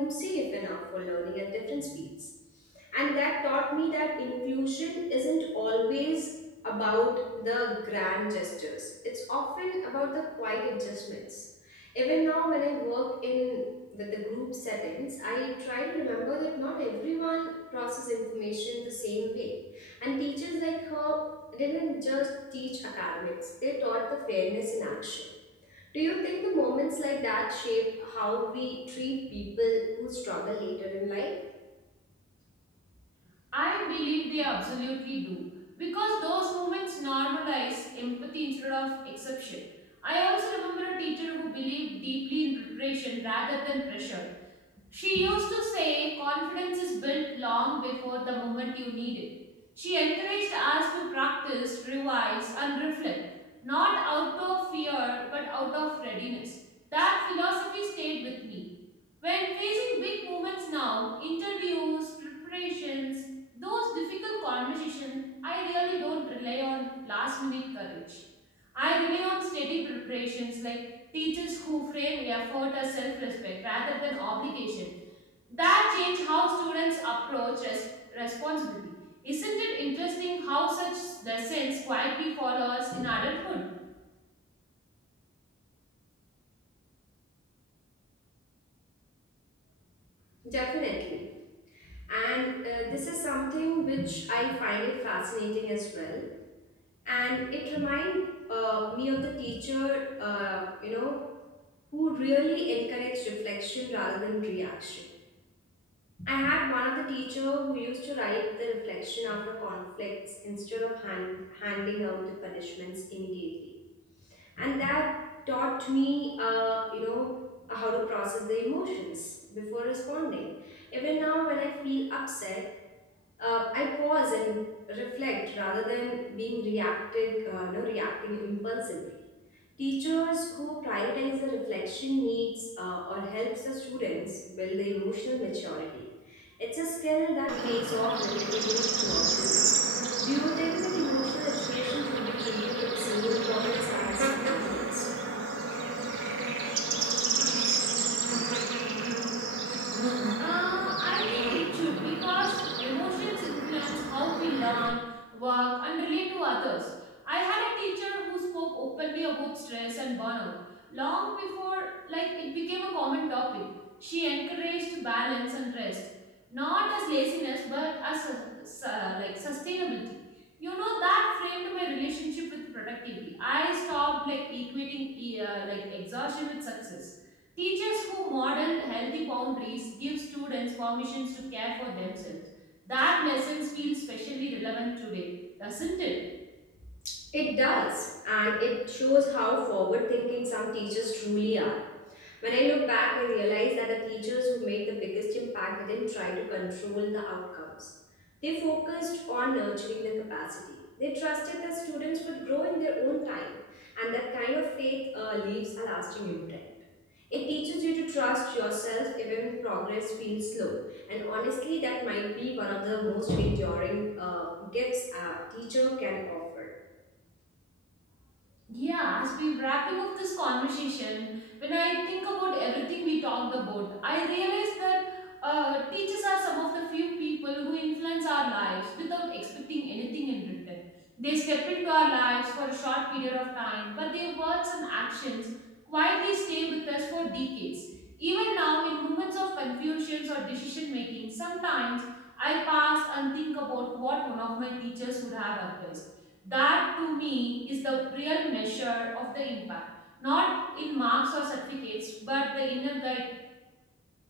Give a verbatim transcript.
safe enough for learning at different speeds. And that taught me that inclusion isn't always about the grand gestures, it's often about the quiet adjustments. Even now, when I work in with the group settings, I try to remember that not everyone processes information the same way. And teachers like her didn't just teach academics, they taught the fairness in action. Do you think the moments like that shape how we treat people who struggle later in life? I believe they absolutely do. Because those moments normalize empathy instead of exception. I also remember a teacher who believed deeply in preparation rather than pressure. She used to say confidence is built long before the moment you need it. She encouraged us to practice, revise, and reflect, not out of fear but out of readiness. That philosophy stayed with me. When facing big moments now, interviews, preparations, those difficult conversations, I really don't rely on last minute courage. I rely on steady preparations like teachers who frame effort as self respect rather than obligation. That changed how students approach res- responsibility. Isn't it interesting how such lessons quietly follow us in adulthood? Definitely. And uh, this is something which I find it fascinating as well. And it reminds uh, me of the teacher, uh, you know, who really encouraged reflection rather than reaction. I had one of the teacher who used to write the reflection after conflicts instead of hand, handing out the punishments immediately. And that taught me, uh, you know, how to process the emotions before responding. Even now, when I feel upset, uh, I pause and reflect rather than being reacted, uh, no, reacting impulsively. Teachers who prioritize the reflection needs uh, or helps the students build the emotional maturity. It's a skill that pays off when we use it thoughtfully. Do you think that emotional education should be treated with the same importance as academics? Uh, I think it should because emotions influence how we learn, work, and relate to others. I had a teacher who spoke openly about stress and burnout long before like it became a common topic. She encouraged balance and rest, not as laziness but as a, s- uh, like sustainability. You know that framed my relationship with productivity. I stopped like equating e- uh, like exhaustion with success. Teachers who model healthy boundaries give students permissions to care for themselves. That lessons feel especially relevant today, doesn't it? It does, and it shows how forward thinking some teachers truly are. When I look back, I realize that the teachers who made the biggest impact didn't try to control the outcomes. They focused on nurturing the capacity. They trusted that students would grow in their own time, and that kind of faith uh, leaves a lasting imprint. It teaches you to trust yourself even when progress feels slow. And honestly, that might be one of the most enduring uh, gifts a teacher can offer. Yeah, as we wrapping up this conversation, when I think about everything we talked about, I realize that uh, teachers are some of the few people who influence our lives without expecting anything in return. They step into our lives for a short period of time, but their words and actions quietly stay with us for decades. Even now, in moments of confusions or decision making, sometimes I pause and think about what one of my teachers would have advised. That to me is the real measure of the impact, not in marks or certificates, but the inner guide.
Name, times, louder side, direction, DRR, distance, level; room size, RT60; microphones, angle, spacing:
voice 1, 0.0-2.1 2.7-6.3 6.6-13.6 13.9-21.2 21.5-25.3 25.7-31.4 90.4-91.2 91.8-96.3 97.0-101.2 101.9-105.0 106.3-110.1 110.4-113.7 114.4-115.1 115.5-117.4 117.7-122.7 123.4-124.6 124.9-129.2 129.8-132.5 132.8-139.7 140.0-145.0 187.0-191.8 192.1-197.9 198.4-206.7 207.3-216.7, equal, 40° left, -3 dB, 1.1 m, -31 dB
voice 2, 33.5-35.5 35.8-39.6 40.0-44.3 44.9-49.3 49.8-53.3 53.6-56.5 56.9-58.7 59.2-63.2 63.5-68.2 68.7-70.8 71.1-74.9 75.5-78.9 79.2-83.7 150.4-156.9 157.2-160.5 160.9-163.7 164.0-166.1 166.5-170.0 170.6-177.1 177.6-182.4 182.9-185.3 185.6-186.2 218.7-230.8 231.2-235.5 235.9-237.8 238.2-242.0 242.4-246.0 246.4-249.9 250.2-253.2, right 1 dB, 10° right, -6 dB, 2.0 m, -31 dB
Bird / Insect, 137.5-154.9, right 4 dB, 70° right, 0.7 m, -31 dB
5.5 x 3.7 x 5.2 m, 1.1 s
head